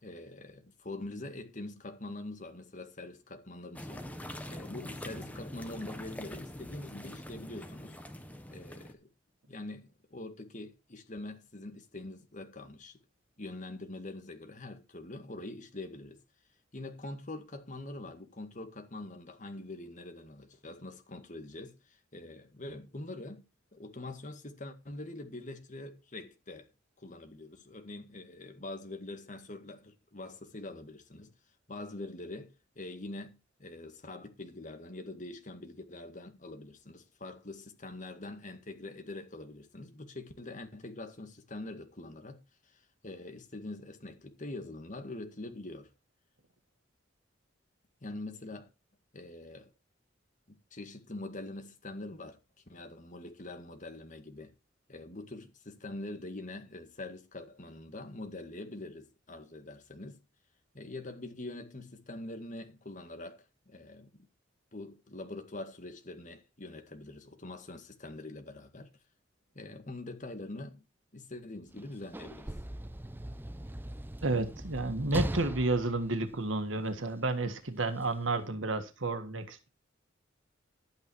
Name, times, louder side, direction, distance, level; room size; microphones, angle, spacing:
voice 1, 0.0-4.1 4.5-8.0 8.5-9.1 9.5-13.0 13.4-16.2 16.7-26.7 27.0-31.3 31.7-45.9 48.0-48.7 49.1-49.7 50.5-52.4 52.7-54.5 54.9-60.2 60.7-64.3 64.7-68.9 69.5-70.8 71.1-72.5, left 2 dB, 40° left, 2.0 m, -44 dB
sound 1, 3.7-8.9, left 1 dB, 10° left, 1.4 m, -44 dB
Sliding door / Slam, 71.7-77.1 78.0-78.1, right 1 dB, 10° right, 0.6 m, -40 dB
voice 2, 74.2-79.7, right 2 dB, 90° right, 1.7 m, -31 dB
12.0 x 8.9 x 4.7 m
head